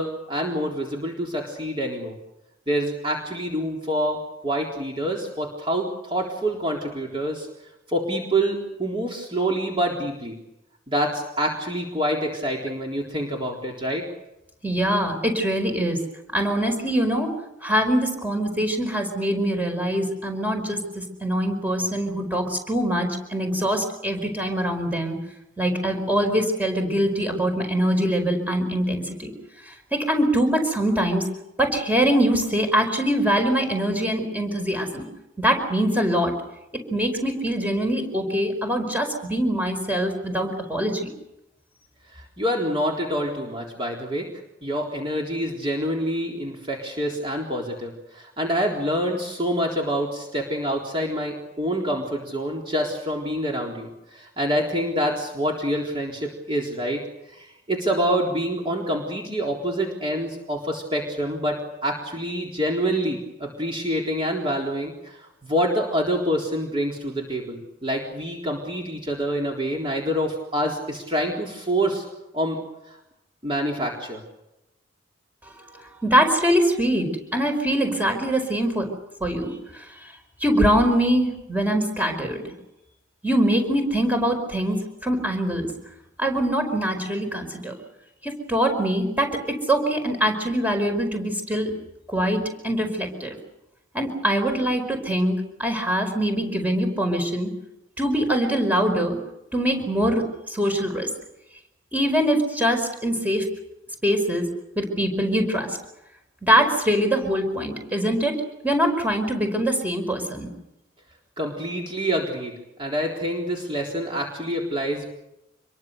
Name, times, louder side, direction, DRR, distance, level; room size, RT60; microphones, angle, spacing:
voice 1, 0.0-2.1 2.7-7.5 7.9-10.4 10.9-14.0 42.1-44.3 44.6-57.0 57.3-72.0 72.3-72.6 72.9-73.0 73.4-74.2 111.4-112.5 112.8-115.1, equal, 25° right, -1 dB, 3.9 m, -26 dB
voice 2, 14.6-16.0 16.3-17.3 17.6-25.2 25.6-29.3 29.6-31.2 31.6-35.0 35.4-36.3 36.9-41.1 75.4-78.9 79.2-80.1 80.4-82.4 83.2-85.7 86.2-87.7 88.2-91.7 92.1-93.4 93.9-97.5 98.0-99.2 99.5-101.1 101.9-103.5 104.0-104.5 104.7-105.8 106.4-108.4 108.6-110.5, equal, 10° right, 4 dB, 4.9 m, -23 dB
27.0 x 22.5 x 6.8 m, 0.88 s
head